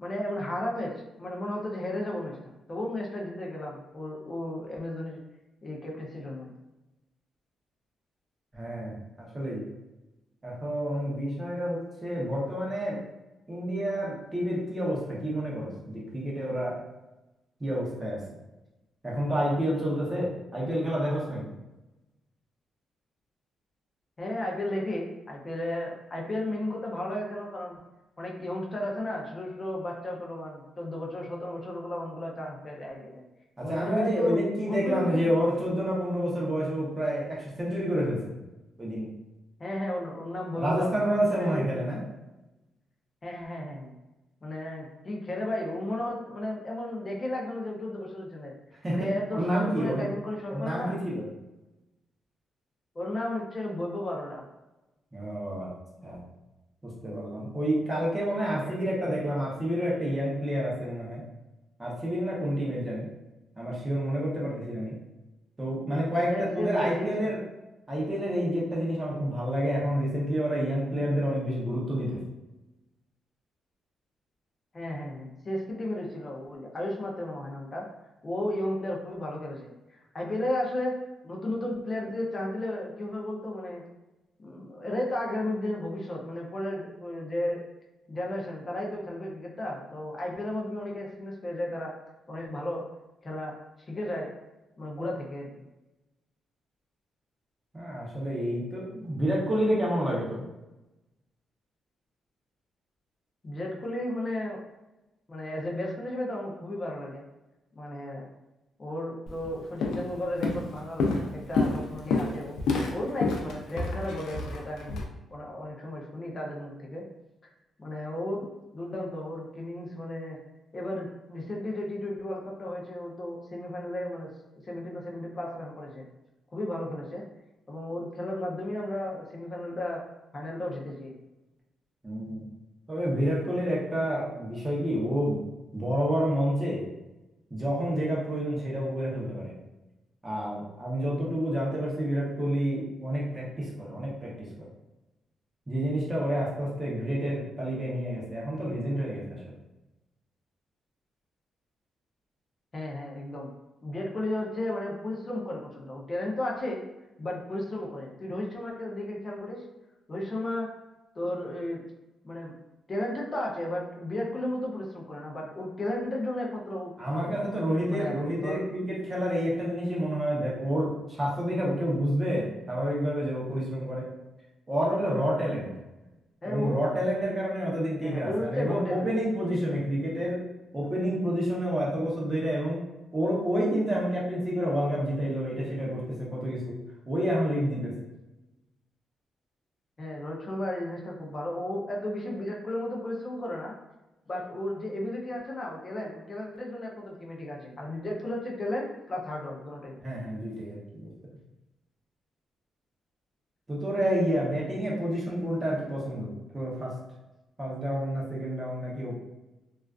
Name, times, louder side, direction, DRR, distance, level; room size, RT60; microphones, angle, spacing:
voice 1, 0.0-5.2 5.6-6.5 24.2-27.8 28.2-33.2 33.6-34.4 34.7-35.4 39.6-41.7 43.2-43.9 44.4-48.5 48.9-51.0 53.0-54.4 58.7-58.8 66.3-67.3 74.7-77.9 78.2-83.8 84.4-87.6 88.1-91.9 92.3-92.8 93.2-93.5 93.9-94.3 94.8-95.5 103.4-104.6 105.3-107.2 107.7-108.3 108.8-111.1 111.3-112.6 112.9-114.9 115.3-117.0 117.8-120.4 120.7-124.3 124.6-126.0 126.5-127.2 127.7-130.0 130.3-131.2 152.7-153.5 153.8-156.8 157.2-159.6 160.1-160.7 161.1-161.9 162.2-162.5 162.9-167.5 167.9-168.6 176.4-176.8 178.0-179.1 190.0-193.7 194.3-200.0, left 1 dB, 25° left, -2 dB, 0.4 m, -34 dB
voice 2, 8.5-9.7 10.4-13.0 13.5-16.8 17.6-18.2 19.0-21.5 33.6-38.3 38.8-39.1 40.6-42.0 48.8-50.1 50.5-51.3 55.1-55.7 56.0-56.2 56.8-61.3 61.8-63.1 63.6-65.0 65.6-67.4 67.9-72.2 97.7-100.4 132.0-132.4 132.9-135.4 135.7-136.9 137.5-139.5 140.2-144.5 145.7-149.4 167.0-174.1 174.7-175.7 176.4-180.4 180.7-182.9 183.1-186.8 187.1-188.0 200.0-201.1 203.7-207.0 207.6-209.2, equal, 15° right, -5 dB, 0.6 m, -29 dB
Walk footsteps, 109.3-109.5 109.8-110.1 110.4-115.0, left 3 dB, 90° left, 0.4 m, -28 dB
2.3 x 2.3 x 2.3 m, 1.0 s
cardioid pair, 175°, 0 cm